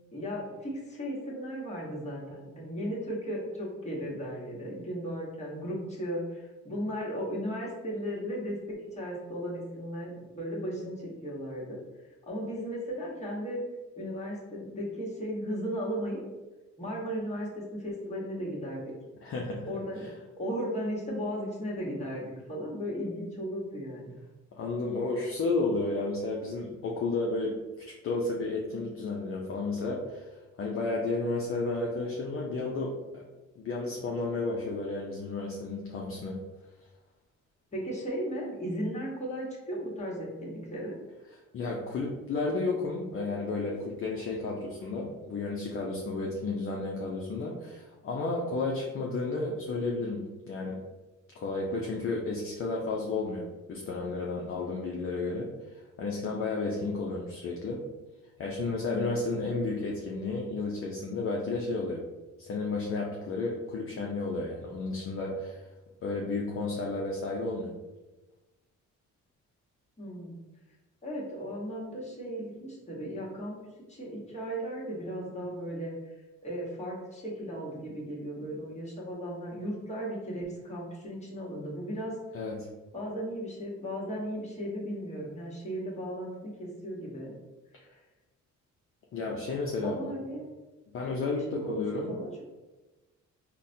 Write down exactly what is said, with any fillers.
Ya fix şey isimler vardı zaten. Hani Yeni Türkü çok gelirdi her yere. Gün Doğarken, Grupçı. Bunlar o üniversitelerine destek içerisinde olan isimler böyle başını çekiyorlardı. Ama biz mesela kendi üniversitedeki şeyin hızını alamayıp Marmara Üniversitesi'nin festivaline de giderdik. Oradan oradan işte Boğaziçi'ne de giderdik falan. Böyle ilginç olurdu yani. Anladım ama şu sırada oluyor ya, mesela bizim okulda böyle küçük de olsa bir etkinlik düzenleniyor falan mesela. Hani bayağı diğer üniversitelerden arkadaşlarım var, bir anda bir anda spamlanmaya başlıyorlar yani bizim üniversitenin kampüsüne. Peki şey mi? İzinler kolay çıkıyor mu bu tarz etkinliklere? Ya kulüplerde yokum. Ee, Yani böyle kulüplerin şey kadrosunda, bu yönetici kadrosunda, bu etkinliği düzenleyen kadrosunda. Ama kolay çıkmadığını söyleyebilirim. Yani kolaylıkla, çünkü eskisi kadar fazla olmuyor üst dönemlerden aldığım bilgilere göre. Hani eskiden bayağı bir etkinlik oluyormuş sürekli. Yani şimdi mesela üniversitenin en büyük etkinliği yıl içerisinde belki de şey oluyor. Senin başına yaptıkları kulüp şenliği oluyor yani. Onun dışında öyle büyük konserler vesaire olmuyor. Hmm. Evet, o anlamda şey ilginç tabii. Ya kampüs içi hikayeler de biraz daha böyle e, farklı şekil aldı gibi geliyor. Böyle o yaşam alanlar, yurtlar bir kere hepsi kampüsün içine alındı. Bu biraz Evet. bazen iyi bir şey, bazen iyi bir şey mi bilmiyorum. Yani şehirle bağlantını kesiyor gibi. Ya şey mesela, Ama hani ben özel şey yurtta konusunda kalıyorum. da çok.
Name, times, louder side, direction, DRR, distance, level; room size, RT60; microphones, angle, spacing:
voice 1, 0.1-8.6 8.9-11.8 12.3-13.6 14.0-16.2 16.8-18.8 19.7-20.0 20.4-24.2 37.7-40.9 70.0-70.4 71.0-73.6 73.9-75.9 76.4-82.1 82.9-87.3 87.8-87.9 89.8-90.5 91.5-92.4, equal, 20° left, -5 dB, 1.2 m, -36 dB
voice 2, 19.2-19.7 24.6-27.6 28.0-33.2 33.6-36.4 41.5-50.8 51.4-55.5 55.7-57.8 58.4-62.0 62.4-65.6 66.0-67.7 82.3-82.7 89.1-90.1 90.9-92.1, left 3 dB, 45° left, -2 dB, 0.5 m, -32 dB
3.9 x 2.2 x 2.6 m, 1.1 s
cardioid pair, 90°, 30 cm